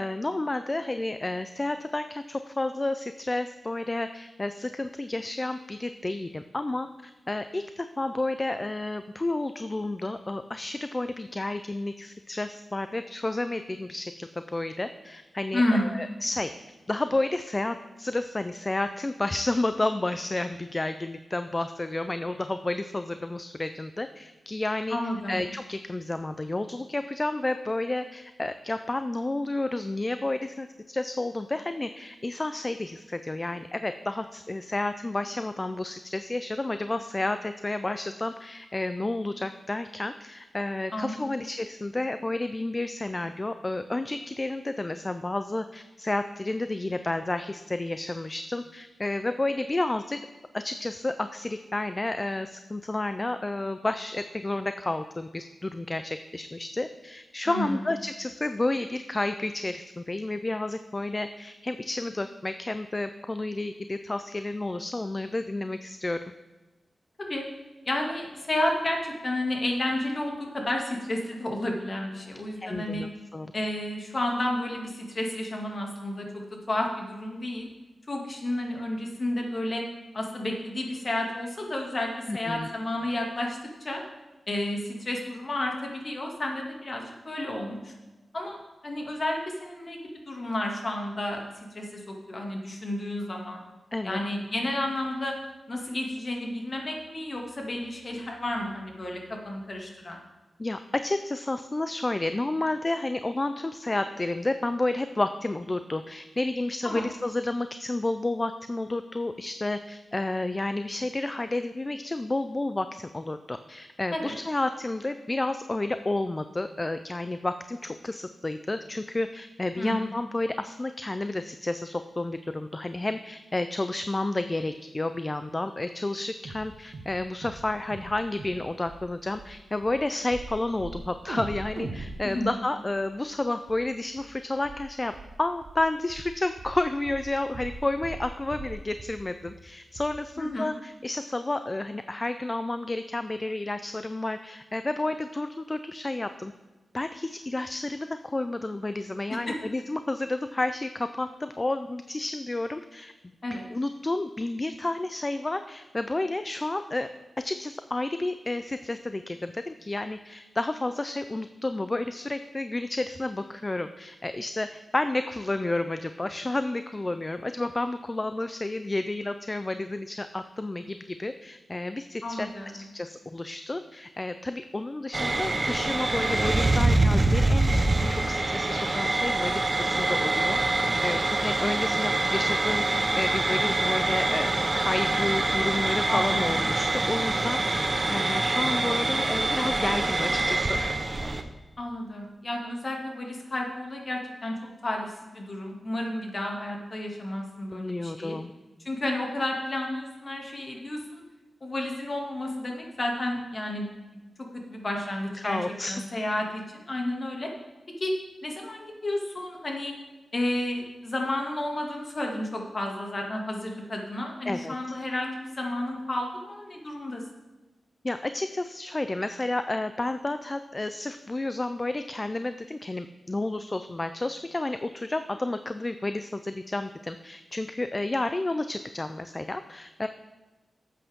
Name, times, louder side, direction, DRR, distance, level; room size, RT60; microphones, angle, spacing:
voice 1, 0.0-16.5 16.9-25.0 25.3-50.2 50.5-66.2 72.6-73.5 82.3-82.7 93.9-94.2 100.6-135.1 135.4-146.5 146.9-153.1 153.7-157.1 157.4-172.5 172.7-177.8 178.1-191.0 197.7-198.5 205.4-206.0 214.4-214.7 218.0-230.1, left 2 dB, 30° left, 10 dB, 0.5 m, -31 dB
voice 2, 15.5-16.0 24.9-25.4 40.9-41.4 57.5-57.8 67.2-67.5 67.9-73.1 73.5-77.7 78.1-79.8 80.1-84.0 84.5-87.9 88.3-88.6 88.8-90.0 90.3-93.6 94.0-95.4 95.7-100.2 106.8-107.1 114.1-114.3 119.8-120.0 132.2-132.5 140.4-140.7 149.3-149.5 153.4-153.6 172.2-172.9 186.1-186.6 191.8-198.4 198.8-201.2 201.6-203.9 204.4-207.5 208.0-208.1 208.4-209.9 210.3-217.2, left 1 dB, 45° left, 1 dB, 2.3 m, -31 dB
sound 1, 126.4-126.7 126.9-127.2 127.4-127.6 127.9-128.1 128.4-128.6 128.9-129.0 129.3-129.5 129.8-129.9 130.3-130.5 130.8-131.0 131.3-133.3 133.7-133.8 134.2-134.3 134.6-134.8 135.1-135.3 135.6-135.8 136.1-136.3 136.6-136.8 137.1-137.3 137.5-137.8 138.0-138.3 138.5-138.7 139.0-139.1 139.5-139.6 140.0-140.1, right 3 dB, 70° right, 1.3 m, -40 dB
sound 2, 175.1-191.4, right 2 dB, 40° right, 1.0 m, -25 dB
12.0 x 8.4 x 3.7 m, 1.2 s
cardioid pair, 55°, 0 cm